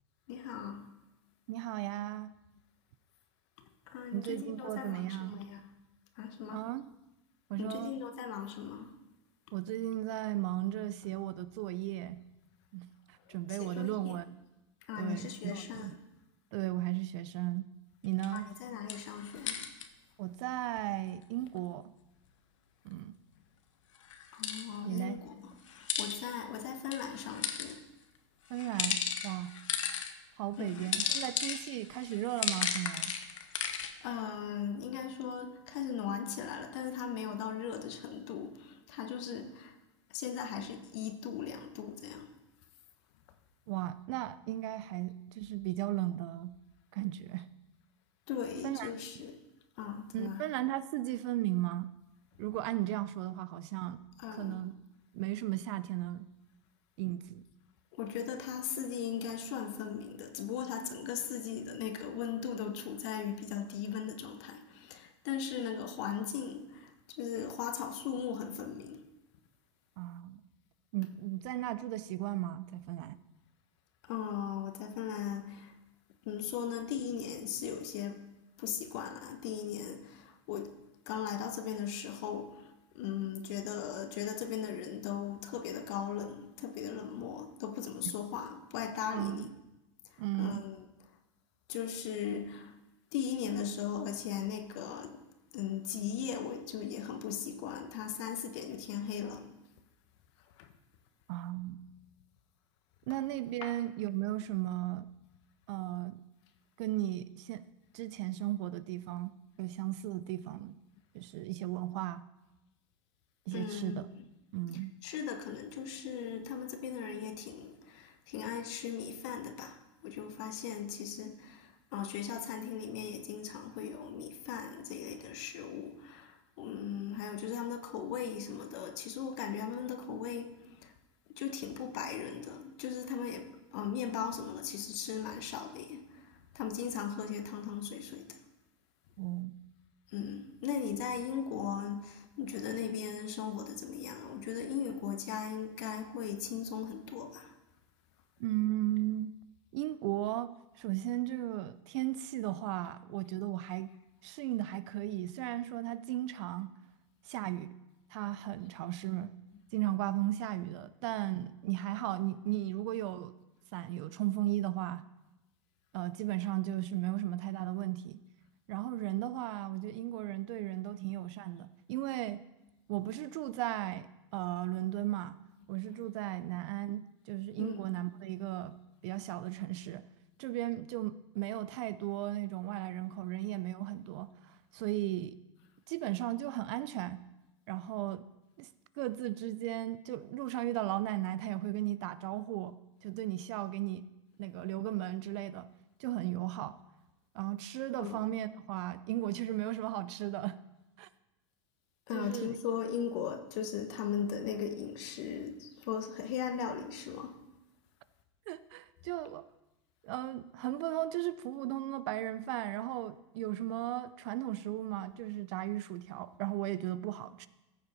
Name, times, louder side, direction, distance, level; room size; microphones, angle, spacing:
voice 1, 0.3-0.9 3.9-5.1 5.3-5.6 6.2-6.6 7.6-8.9 13.6-14.1 14.9-15.9 18.3-19.6 24.3-25.3 26.0-27.8 30.6-30.8 34.0-39.7 40.1-42.3 48.3-49.3 49.8-50.4 54.2-54.6 58.0-66.9 67.2-69.0 74.1-75.7 76.3-78.2 78.6-80.0 80.5-80.7 81.1-82.5 82.9-89.5 90.4-90.8 91.7-92.7 93.1-95.2 95.5-99.5 103.6-103.7 113.5-114.0 115.0-119.8 120.0-121.6 121.9-126.3 126.6-130.6 131.4-136.0 136.5-138.3 140.1-147.5 177.6-177.8 198.0-198.2 202.1-207.4, left 8 dB, 65° left, 1.2 m, -38 dB
voice 2, 1.5-2.3 4.1-5.4 6.5-6.9 7.5-8.0 9.5-12.2 12.7-12.9 13.3-14.3 15.0-16.0 16.5-17.7 18.0-18.5 20.2-21.9 22.8-23.2 24.8-25.2 28.5-29.5 30.4-33.1 43.7-46.6 46.9-47.5 48.6-49.2 50.1-51.9 52.4-54.0 54.3-54.7 55.1-56.3 57.0-57.4 70.0-70.4 70.9-73.2 89.1-89.5 90.2-90.6 101.3-101.8 103.1-105.1 105.7-106.2 106.8-107.6 107.9-109.3 109.6-110.7 111.1-112.2 113.5-114.1 114.5-114.9 139.2-139.6 148.4-149.3 149.7-153.9 154.2-156.7 157.3-157.7 158.1-159.3 159.7-163.3 163.7-165.1 165.9-168.2 168.7-172.4 172.9-175.4 175.7-178.8 179.0-180.0 180.4-185.4 185.9-187.2 187.7-188.2 188.6-188.7 189.0-192.7 193.0-194.1 194.4-195.7 196.0-196.8 197.3-200.6 201.0-201.1 202.1-202.6 208.5-209.4 210.0-217.5, right 15 dB, 65° right, 0.6 m, -36 dB
sound 1, 18.2-18.4 18.9-19.9 24.1-24.6 25.7-26.2 26.9-27.7 28.5-30.1 30.7-33.9, left 8 dB, 85° left, 1.0 m, -34 dB
14.5 x 7.0 x 4.2 m
hypercardioid pair, 105°, 16 cm